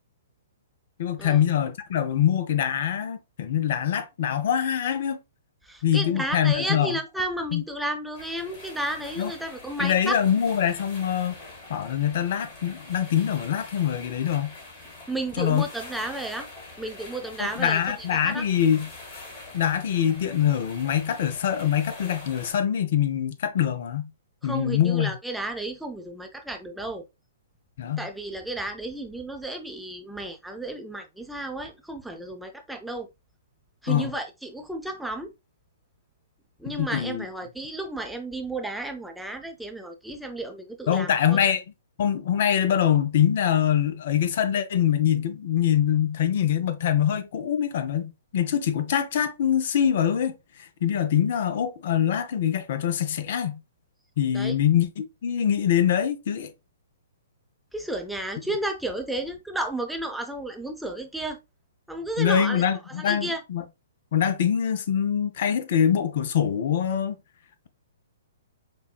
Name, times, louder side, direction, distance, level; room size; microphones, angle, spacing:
voice 1, 1.0-5.2 5.8-7.0 7.5-7.6 9.2-9.3 9.8-11.4 11.7-14.5 15.4-15.6 17.4-18.9 19.5-24.1 24.4-25.1 27.8-28.1 33.9-34.1 36.7-37.2 40.9-41.6 42.0-53.6 54.2-56.5 62.2-63.6 64.1-67.2, left 9 dB, 55° left, 0.5 m, -24 dB
voice 2, 5.6-10.2 15.1-16.5 16.8-17.8 18.2-18.4 24.4-27.0 28.0-33.1 33.8-35.3 36.6-41.4 54.3-54.6 57.7-61.4 61.9-62.6 62.9-63.4, right 1 dB, ahead, 0.5 m, -32 dB
sveaborg-hav-norm, 8.1-22.5, left 2 dB, 40° left, 1.7 m, -44 dB
5.2 x 2.2 x 2.3 m
figure-of-eight pair, 120°, 0 cm